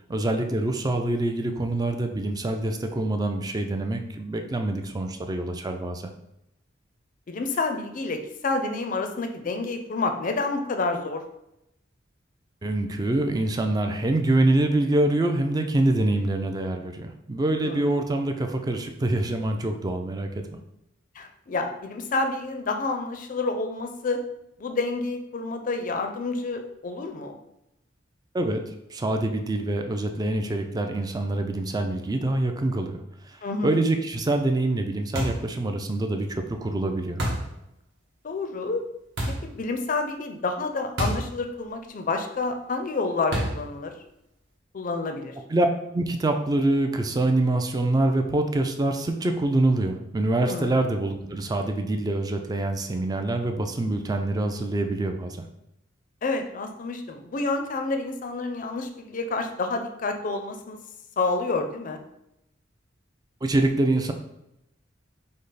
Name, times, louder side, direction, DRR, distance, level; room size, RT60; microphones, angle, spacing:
voice 1, 0.1-6.1 12.6-20.4 28.3-28.6 28.9-33.0 33.3-37.2 45.5-45.7 45.9-55.4 63.4-64.1, right 2 dB, 20° right, 5 dB, 0.3 m, -25 dB
voice 2, 7.3-11.2 17.6-17.9 21.1-24.2 24.6-27.4 33.4-33.8 38.2-38.8 39.3-43.9 44.7-45.3 50.4-50.7 56.2-60.8 61.2-62.0, left 3 dB, 45° left, 6 dB, 0.4 m, -29 dB
sound 1, 35.1-35.5 37.2-37.5 39.2-39.5 41.0-41.3 41.6-41.7 43.3-43.7, right 1 dB, 60° right, 1.2 m, -28 dB
5.2 x 2.0 x 3.9 m, 0.85 s
head